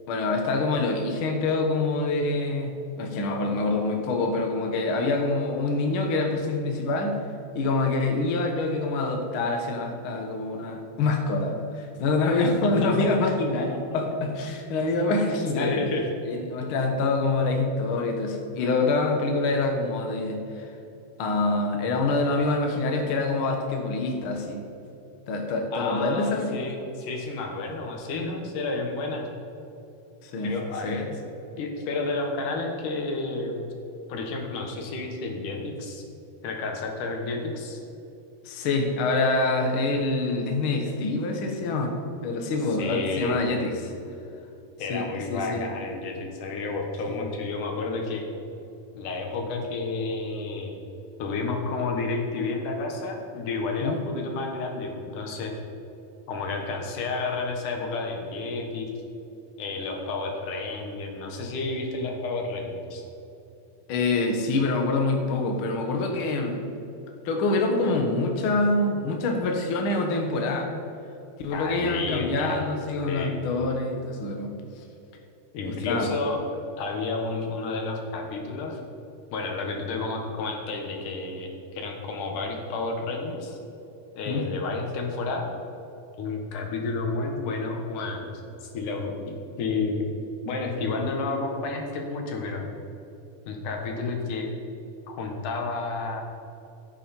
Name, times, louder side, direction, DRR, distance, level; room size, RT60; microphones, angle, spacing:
voice 1, 0.1-7.2 7.5-15.8 16.3-20.7 21.2-24.6 25.3-26.6 30.2-30.5 30.8-31.0 38.4-41.9 42.2-43.9 44.9-45.6 47.1-47.2 53.8-54.0 63.9-66.7 67.2-70.7 71.4-74.5 75.6-76.1 84.3-84.4, left 3 dB, 85° left, 3 dB, 1.1 m, -26 dB
voice 2, 14.7-15.2 15.6-16.2 25.7-29.3 30.4-31.2 31.6-33.6 34.1-36.0 36.4-37.8 42.8-43.4 44.8-48.2 48.9-50.8 51.2-55.5 56.3-58.9 59.6-63.0 71.5-72.6 73.1-73.4 75.5-76.5 76.8-78.8 79.3-83.6 84.2-85.5 86.2-90.1 90.4-92.8 93.5-94.5 95.1-96.2, left 3 dB, 60° left, 2 dB, 2.7 m, -31 dB
14.5 x 9.1 x 4.4 m, 3.0 s
omnidirectional pair, 4.4 m